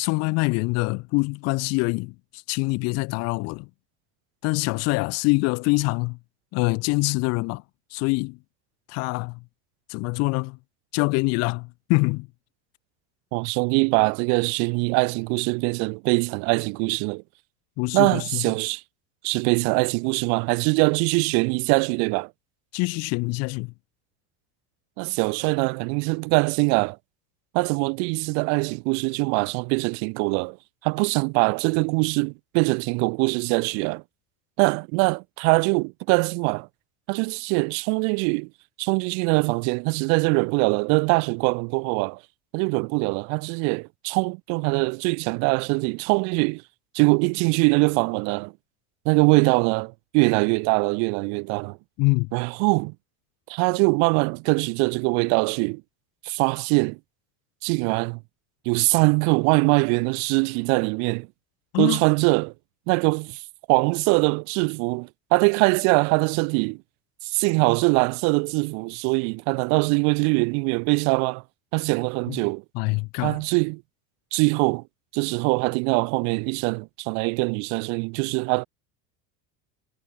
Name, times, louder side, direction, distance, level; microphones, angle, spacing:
voice 1, 0.0-3.7 4.4-6.2 6.5-7.6 7.9-8.4 8.9-9.4 9.9-10.6 10.9-12.3 17.8-18.4 22.7-23.7 52.0-52.3 61.7-62.0 72.3-72.4 72.7-73.4, left 27 dB, 50° left, 3.0 m, -25 dB
voice 2, 13.3-17.2 17.9-18.8 19.2-22.3 25.0-27.0 27.5-30.6 30.8-34.0 34.6-36.7 37.1-38.5 38.8-42.2 42.5-46.6 46.9-48.5 49.0-51.8 52.3-52.9 53.5-55.8 56.2-57.0 57.6-58.2 58.6-61.3 61.8-62.5 62.9-63.4 63.7-66.8 67.2-71.4 71.7-72.6 73.2-73.8 74.3-74.8 75.1-78.7, right 40 dB or more, 60° right, 3.4 m, -23 dB
cardioid pair, 180°, 32 cm